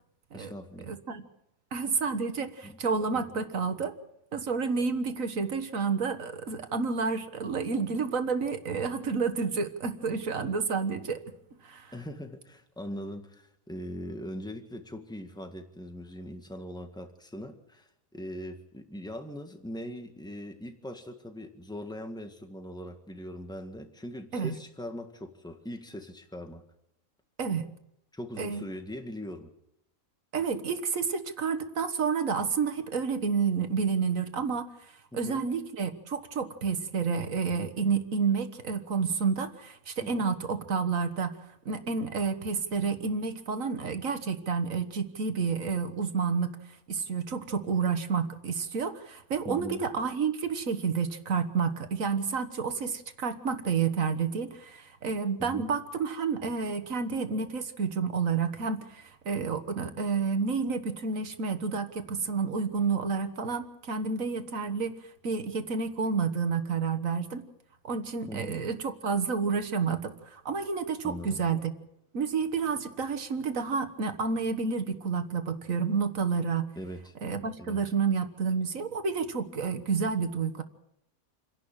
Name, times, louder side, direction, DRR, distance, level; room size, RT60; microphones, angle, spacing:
voice 1, 0.3-0.9 2.6-2.8 3.1-3.4 11.9-26.6 28.1-29.5 35.1-35.5 40.0-40.2 49.5-49.8 55.4-55.7 68.3-68.6 71.0-71.4 76.8-77.1 77.6-77.8, equal, 5° left, 6 dB, 1.7 m, -41 dB
voice 2, 0.9-1.2 1.7-3.9 4.3-11.2 11.6-11.9 24.3-24.6 27.4-27.7 28.4-28.6 30.3-34.7 35.1-41.4 41.7-46.6 46.9-65.0 65.2-67.5 67.8-71.6 72.1-76.7 77.2-80.6, right 5 dB, 65° right, 9 dB, 1.8 m, -30 dB
28.0 x 11.5 x 8.9 m, 0.81 s
omnidirectional pair, 1.5 m